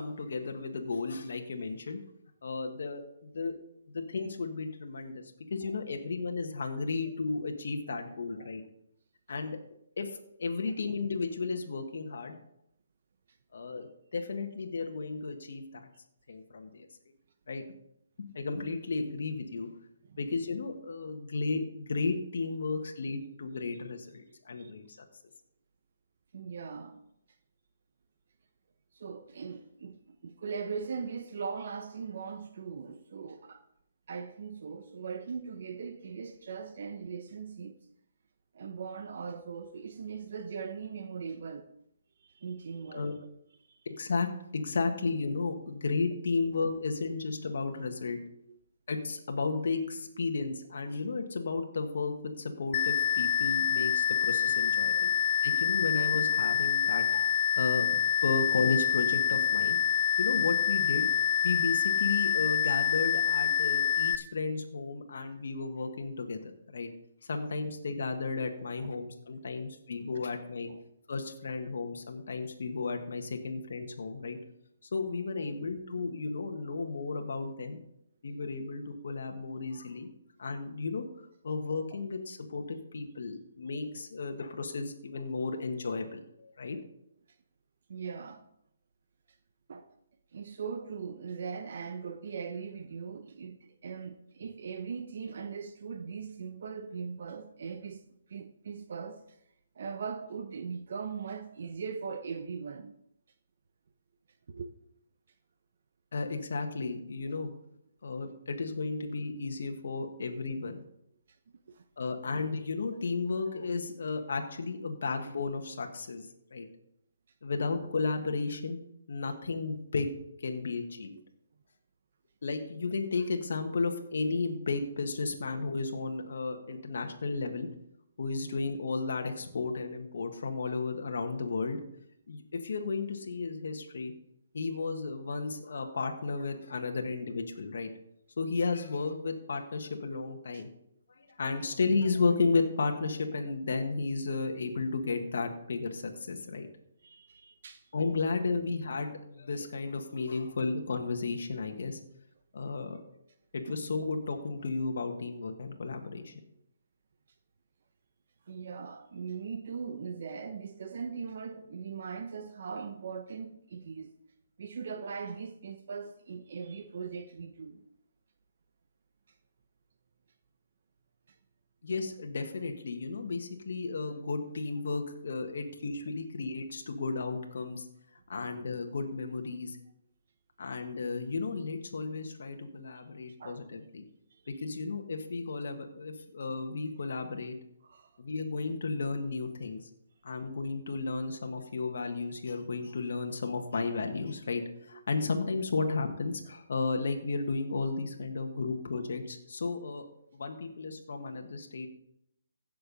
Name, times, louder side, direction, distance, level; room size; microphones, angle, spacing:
voice 1, 0.0-2.0 2.4-3.6 3.9-5.2 5.5-8.6 9.3-9.6 10.0-12.4 13.5-13.9 14.1-15.9 16.3-16.9 17.5-17.6 18.2-19.7 20.2-25.0 42.9-43.1 43.9-44.3 44.5-48.2 48.9-55.1 55.4-59.8 60.2-61.1 61.4-66.9 67.2-70.7 71.1-74.4 74.9-77.8 78.2-80.1 80.4-81.1 81.4-86.8 106.1-107.5 108.0-110.8 112.0-116.7 117.4-118.8 119.1-120.1 120.4-121.1 122.4-127.7 128.2-131.8 132.3-134.1 134.5-137.9 138.4-140.7 141.2-146.7 147.9-152.0 152.5-153.0 153.5-156.3 171.8-177.9 178.3-179.8 180.6-184.0 184.5-187.5 188.2-189.8 190.2-200.1 200.3-201.9, left 4 dB, 65° left, 1.6 m, -33 dB
voice 2, 26.3-27.0 28.9-33.6 34.1-37.8 38.5-41.7 42.2-43.1 43.7-43.8 48.5-48.6 53.9-54.0 55.0-55.1 68.8-68.9 69.4-69.5 70.7-70.8 83.7-83.8 87.9-88.5 89.7-89.9 90.3-98.0 98.3-99.4 99.7-102.9 104.5-104.7 111.7-111.8 140.5-140.6 147.0-147.8 153.6-153.8 158.5-164.1 164.6-167.8 183.4-183.6 184.3-184.4 187.8-188.2 194.9-195.0, right 6 dB, 60° right, 0.8 m, -40 dB
sound 1, 52.7-64.2, left 9 dB, 40° left, 0.6 m, -27 dB
16.0 x 6.7 x 4.0 m
figure-of-eight pair, 145°, 0 cm